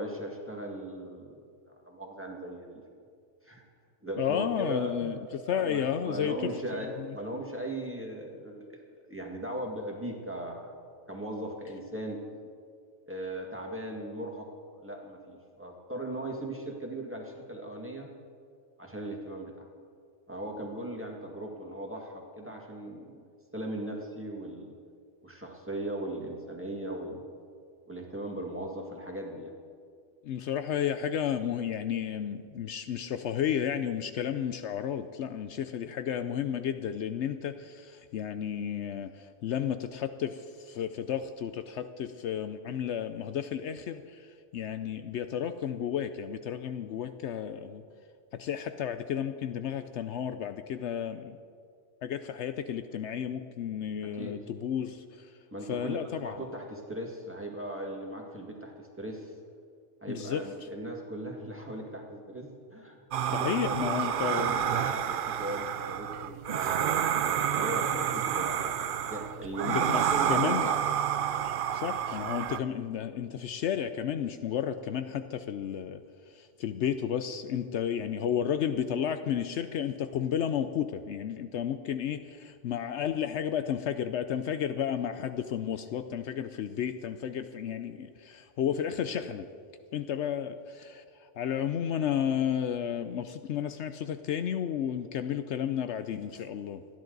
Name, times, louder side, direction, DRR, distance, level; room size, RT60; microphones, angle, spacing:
voice 1, 0.0-2.8 3.4-3.6 4.0-5.2 5.4-8.8 9.1-10.7 11.1-12.2 13.1-18.1 18.8-19.7 20.3-23.2 23.5-24.7 25.2-27.2 27.9-29.5 54.0-54.4 55.5-59.3 60.0-63.7 64.3-70.9, right 1 dB, 10° right, 0 dB, 2.0 m, -38 dB
voice 2, 4.2-7.1 30.2-47.8 48.3-51.4 52.0-55.3 55.7-56.4 60.1-60.4 63.3-64.5 69.6-70.7 71.7-76.0 76.3-89.5 89.9-96.8, left 9 dB, 70° left, 10 dB, 0.9 m, -32 dB
sound 1, 63.1-72.6, right 9 dB, 60° right, 0.6 m, -29 dB
27.0 x 10.5 x 4.0 m, 2.2 s
omnidirectional pair, 1.3 m